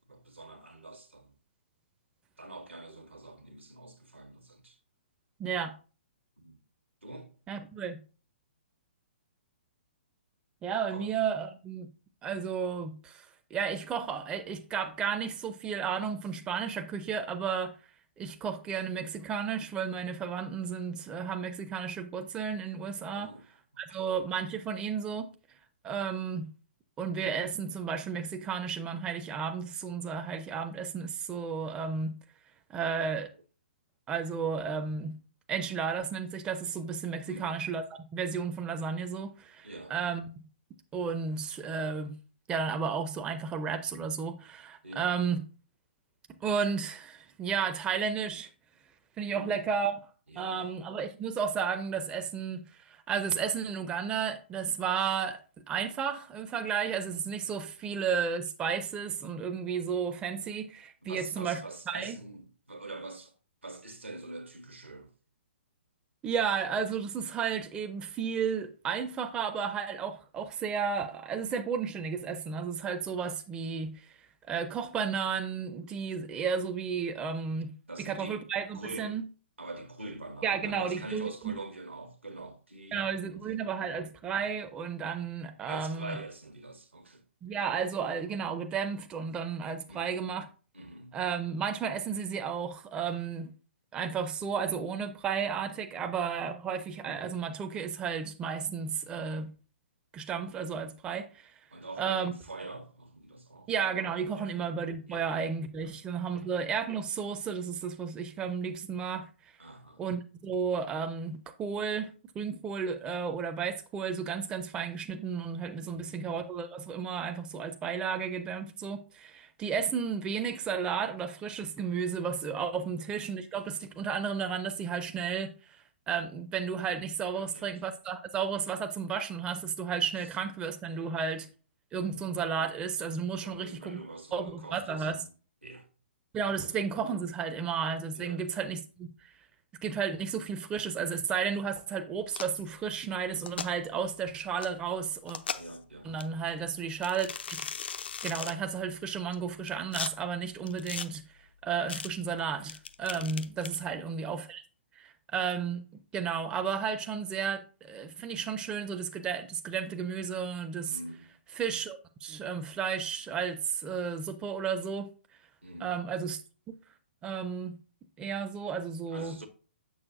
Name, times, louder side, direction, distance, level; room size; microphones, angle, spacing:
voice 1, 0.0-1.3 2.4-4.8 6.4-6.6 7.0-7.4 10.9-11.1 23.1-23.5 23.9-24.1 37.2-37.5 39.6-40.0 44.8-45.1 49.3-49.7 50.3-50.8 61.0-63.3 63.6-65.1 77.9-78.4 78.7-79.2 79.6-83.4 85.7-87.2 89.9-90.3 90.7-91.2 101.7-103.7 104.3-104.6 105.1-105.3 105.8-105.9 106.3-106.5 109.6-110.0 115.8-116.3 122.8-123.0 127.3-127.7 130.9-131.2 132.0-132.3 133.4-135.3 135.6-135.9 136.3-136.6 138.1-138.5 145.6-146.1 153.1-153.4 160.8-161.4 165.6-166.0 169.1-169.5, right 2 dB, 85° right, 1.1 m, -45 dB
voice 2, 5.4-5.8 7.5-8.0 10.6-11.9 12.2-17.7 18.2-23.3 23.8-25.3 25.8-26.5 27.0-32.2 32.7-33.3 34.1-35.2 35.5-40.5 40.9-42.2 42.5-45.4 46.3-48.5 49.2-50.0 50.4-55.4 55.7-61.6 61.9-62.2 66.2-74.1 74.5-79.3 80.4-81.5 82.9-86.2 87.4-90.5 91.1-93.5 93.9-99.5 100.1-101.5 102.0-102.3 103.7-109.3 110.0-112.1 112.3-131.5 131.9-134.0 134.3-135.3 136.3-139.3 139.8-145.4 146.0-147.7 148.2-151.2 151.6-154.6 154.9-155.8 156.1-161.0 161.6-165.1 165.8-166.4 166.7-166.8 167.2-167.8 168.2-169.4, right 6 dB, 15° right, 0.4 m, -33 dB
sound 1, 142.3-142.6 143.4-143.7 144.6-144.7 145.3-145.8 146.2-146.3 147.0-148.5 149.3-150.1 150.7-151.1 151.9-152.1 152.7-153.8, left 7 dB, 60° left, 0.5 m, -37 dB
7.2 x 6.3 x 2.5 m
figure-of-eight pair, 125°, 6 cm